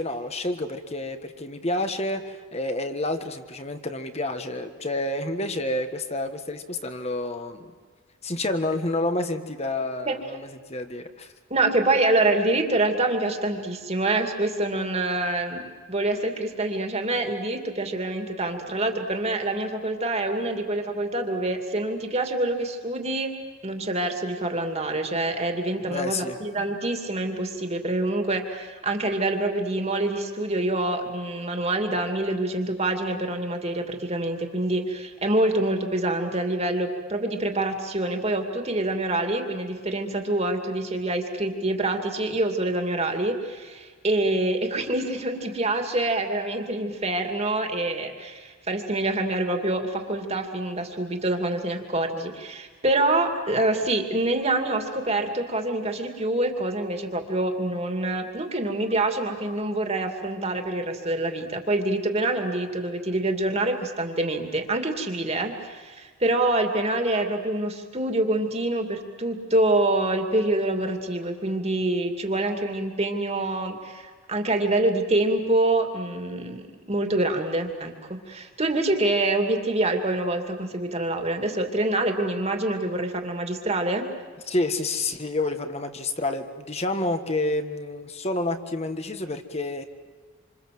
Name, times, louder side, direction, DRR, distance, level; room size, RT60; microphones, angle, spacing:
voice 1, 0.0-7.7 8.2-11.3 25.9-26.4 84.5-89.8, left 2 dB, 30° left, 7 dB, 1.5 m, -29 dB
voice 2, 11.5-23.3 23.6-84.1, right 2 dB, 30° right, 4 dB, 2.6 m, -26 dB
27.5 x 27.0 x 7.8 m, 1.5 s
head